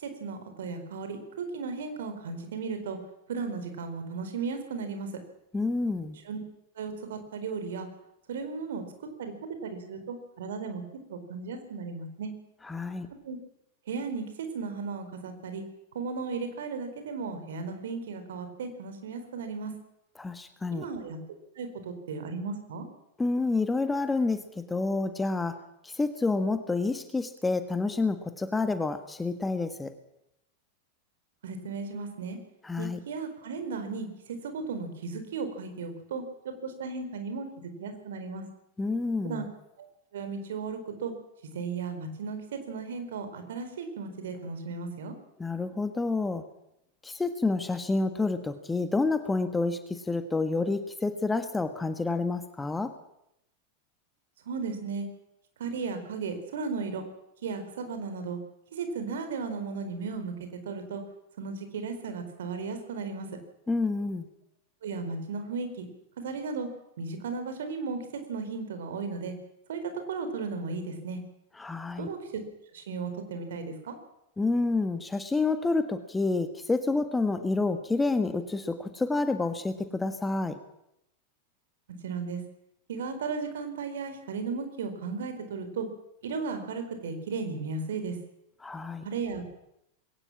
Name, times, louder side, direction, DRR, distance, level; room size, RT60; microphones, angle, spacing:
voice 1, 0.0-3.0 3.3-5.1 6.2-6.4 6.8-7.9 8.3-8.8 9.2-10.8 11.1-12.3 13.2-13.4 13.9-15.6 15.9-19.7 20.7-21.2 21.6-22.9 31.4-32.4 32.8-37.5 37.8-38.4 39.2-39.4 39.8-39.9 40.1-41.1 41.5-45.1 54.5-55.1 55.6-57.0 57.4-58.4 58.7-60.3 60.7-61.0 61.4-63.3 64.8-65.9 66.2-66.7 67.0-69.3 69.7-71.2 72.0-72.2 72.7-73.9 82.0-82.4 82.9-85.9 86.2-88.1 89.0-89.5, right 4 dB, 60° right, 8 dB, 4.2 m, -35 dB
voice 2, 5.5-6.2 12.6-13.1 20.2-20.8 23.2-25.6 25.8-29.9 32.6-33.0 38.8-39.5 45.4-46.4 47.0-52.9 63.7-64.3 71.6-72.1 74.4-80.6 88.6-89.1, left 3 dB, 10° left, 9 dB, 1.6 m, -29 dB
21.5 x 18.0 x 7.3 m, 0.82 s
figure-of-eight pair, 90°, 0 cm